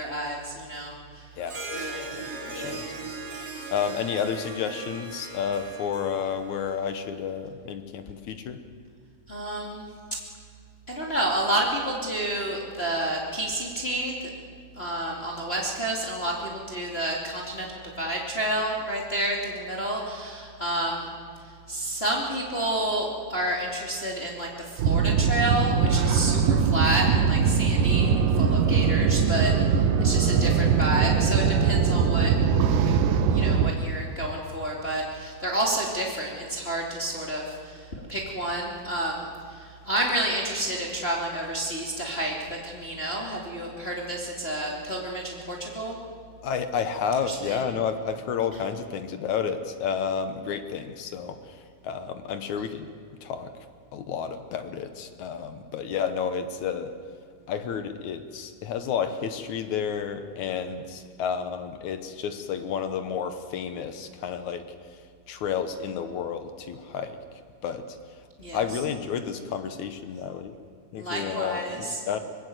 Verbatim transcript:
eyes, you know? Yeah. Um, any other suggestions uh, for uh, where I should uh, maybe camp in the future? Um, I don't know. A lot of people do the P C T um, on the West Coast, and a lot of people do the Continental Divide Trail right there through the middle. Um, some people are interested in like the Florida Trail, which is super flat and like sandy, full of gators, but it's just a different vibe. So it depends on what you know what you're going for. But they're also different. It's hard to sort of pick one. Um, I'm really interested in traveling overseas to hike the Camino. Have you heard of this? It's a pilgrimage in Portugal. I, I have, yeah. No, I've, I've heard all kinds of things about it. Um, great things. So um, I'm sure we can talk a lot about it. Um, but yeah, no, it's. Uh, I heard it's it has a lot of history there, and um, it's just like one of the more famous kind of like trails in the world to hike. But yes. I really enjoyed this conversation, Natalie. Likewise.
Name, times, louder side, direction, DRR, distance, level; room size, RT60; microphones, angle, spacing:
voice 1, 0.0-1.2 1.7-2.1 2.4-2.8 9.3-9.9 10.9-14.3 14.8-21.1 21.7-32.3 32.8-33.0 33.3-39.2 39.5-42.3 42.6-46.0 47.3-47.6 68.4-68.6 71.0-71.9, right 1 dB, 20° left, -2 dB, 2.4 m, -30 dB
Harp, 1.4-7.1, right 3 dB, 35° right, 2.5 m, -38 dB
voice 2, 2.1-3.1 3.7-8.6 46.4-51.6 51.8-52.9 53.2-53.5 53.9-57.0 57.5-64.7 65.3-67.2 67.6-68.0 68.5-70.5 70.9-71.6 72.1-72.2, left 7 dB, 70° left, 9 dB, 2.3 m, -31 dB
sound 1, 24.8-33.7, right 6 dB, 85° right, 2.7 m, -21 dB
25.0 x 20.0 x 7.8 m, 2.1 s
omnidirectional pair, 3.7 m